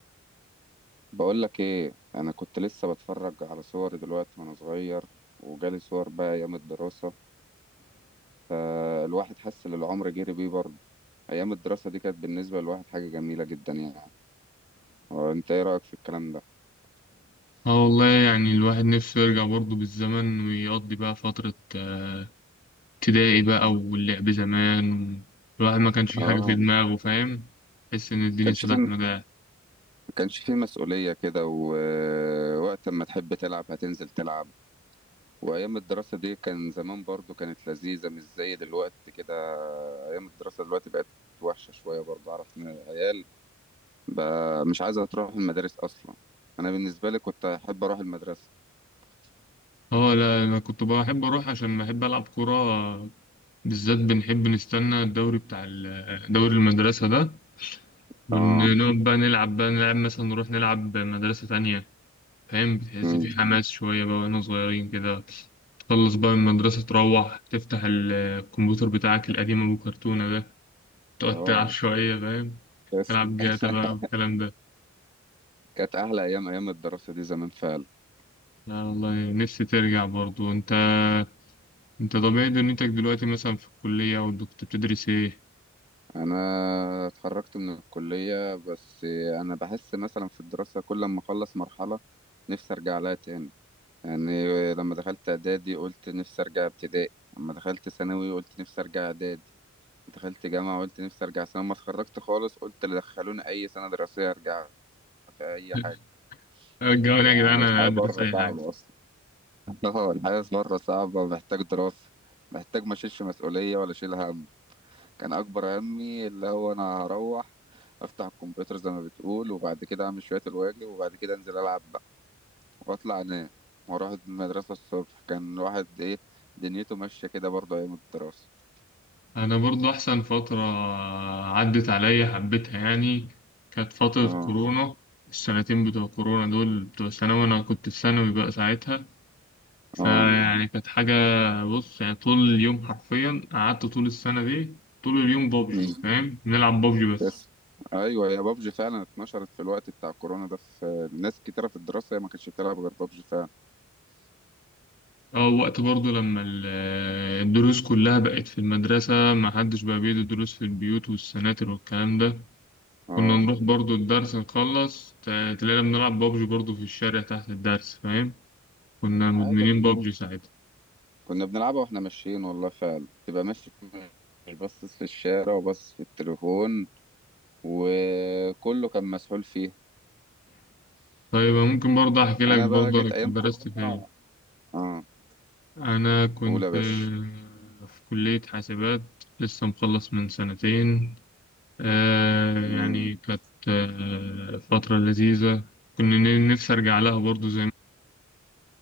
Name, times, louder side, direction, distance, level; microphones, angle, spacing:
voice 1, 1.1-5.1 5.4-7.1 8.5-10.8 11.3-14.1 15.1-16.4 26.2-26.7 28.5-28.9 30.2-34.5 35.4-38.9 39.3-41.0 41.4-43.2 44.1-45.9 46.6-48.4 58.3-58.7 63.0-63.4 71.3-71.7 72.9-73.9 75.8-77.9 86.1-88.8 89.0-92.0 92.5-93.5 94.0-97.1 97.4-99.4 100.1-104.7 105.4-106.0 107.2-108.8 109.7-111.9 112.5-114.5 115.0-117.5 118.0-121.8 122.9-123.5 123.9-126.2 126.6-128.3 134.2-134.5 140.0-140.3 145.7-146.0 147.2-147.3 147.9-153.5 163.1-163.5 169.4-169.7 171.3-174.1 174.5-175.9 176.2-176.9 177.6-179.7 182.5-183.3 183.8-184.1 184.7-185.0 186.5-187.1 192.7-193.1, right 2 dB, 25° right, 2.5 m, -30 dB
voice 2, 17.6-22.3 23.0-25.2 25.6-27.5 27.9-29.2 49.9-53.1 53.6-57.8 58.3-61.8 62.5-65.4 65.9-70.5 71.2-72.6 73.1-74.5 78.7-81.3 82.0-85.4 105.7-105.9 106.8-108.5 129.3-133.3 133.7-134.9 135.3-139.1 140.0-147.2 155.3-162.5 163.2-168.4 169.0-170.4 181.3-184.0 185.8-189.1 189.4-191.2 191.8-193.4 193.7-195.7 196.0-197.7, left 2 dB, 45° left, 2.2 m, -24 dB
head